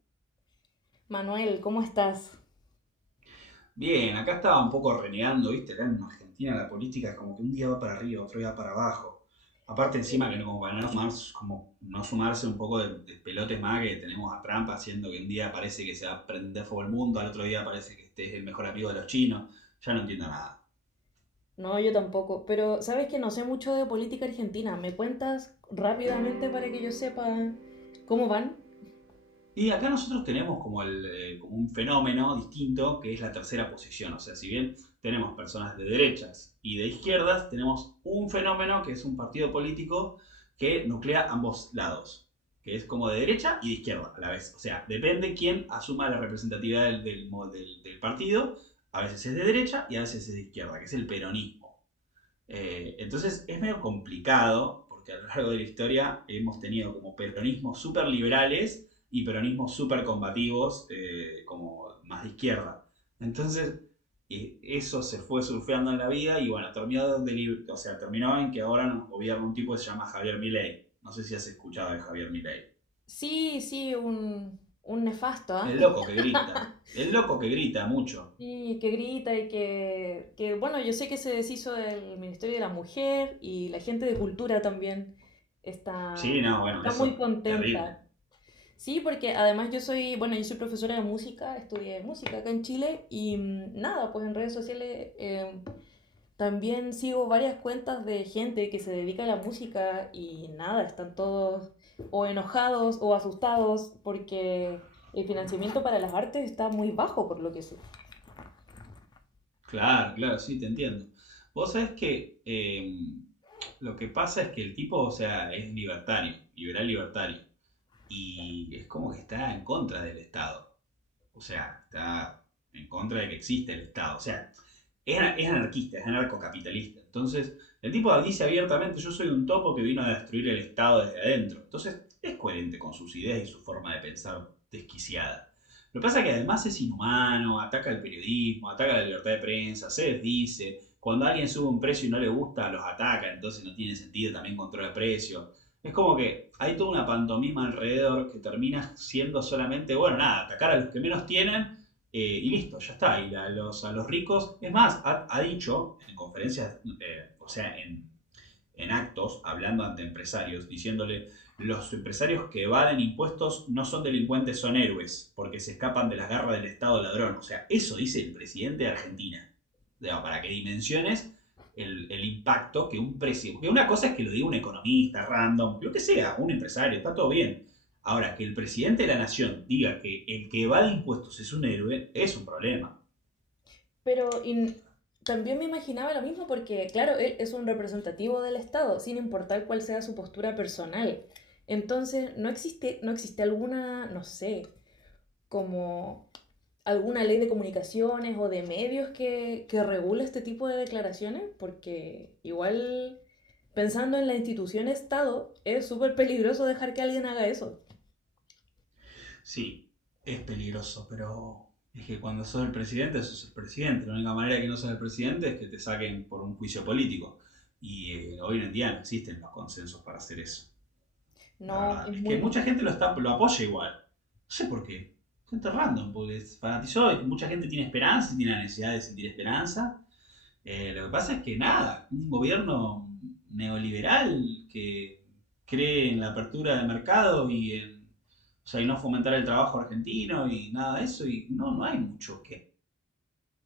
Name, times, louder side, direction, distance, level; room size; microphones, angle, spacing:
voice 1, 1.1-2.4 21.6-27.6 28.1-28.6 73.1-74.5 74.8-75.7 76.3-77.1 78.4-85.1 85.6-86.4 86.8-87.9 88.8-95.8 96.4-101.7 102.0-104.8 105.1-107.9 113.5-113.7 184.1-184.8 185.3-191.2 191.7-194.7 195.5-196.2 196.9-203.1 203.8-207.8 221.6-222.5, left 2 dB, 20° left, 0.3 m, -30 dB
voice 2, 3.3-9.1 9.7-13.0 13.2-19.4 19.8-20.5 29.6-34.7 35.0-42.2 42.7-48.5 48.9-51.5 52.5-58.8 59.1-62.7 63.2-63.8 64.3-70.7 71.0-72.6 75.6-76.6 76.9-78.2 86.1-87.1 87.5-87.9 109.7-111.0 111.3-113.2 113.8-117.4 118.1-120.6 121.4-122.3 122.7-124.4 125.1-126.9 127.1-127.5 127.8-131.9 132.2-134.4 134.7-135.4 135.7-140.7 141.0-145.4 145.8-151.7 152.1-158.1 158.8-169.4 170.0-171.2 171.8-177.5 178.0-182.9 209.1-209.7 210.3-211.6 211.9-217.3 217.8-220.6 221.7-223.9 224.5-225.0 225.5-229.9 230.6-235.1 235.7-238.0 238.7-242.5, equal, 35° right, 0.7 m, -29 dB
sound 1, 25.9-30.1, right 3 dB, 80° right, 0.8 m, -42 dB
3.2 x 2.2 x 3.1 m
head